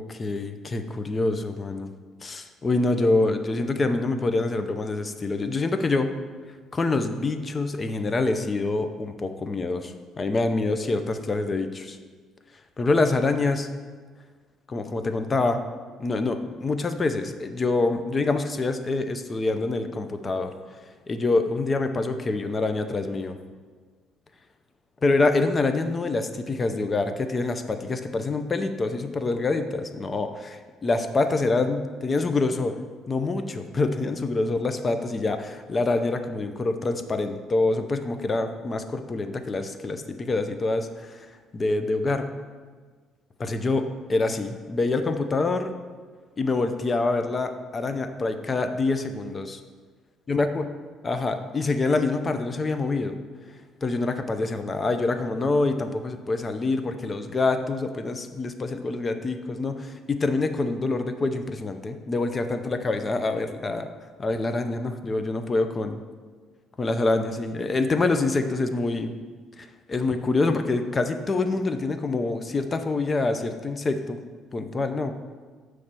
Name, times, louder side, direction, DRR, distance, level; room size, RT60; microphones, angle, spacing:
voice 1, 0.0-1.9 2.2-6.1 6.7-12.0 12.8-13.7 14.7-15.6 16.0-20.5 21.1-23.4 25.0-32.7 33.1-41.3 41.5-42.3 43.4-45.7 46.4-49.6 50.3-50.7 51.0-53.1 53.8-63.9 64.2-66.0 66.8-69.1 69.6-74.2 74.5-75.1, left 3 dB, 25° left, 8 dB, 0.5 m, -26 dB
6.5 x 3.2 x 5.9 m, 1.5 s
cardioid pair, 105°, 0 cm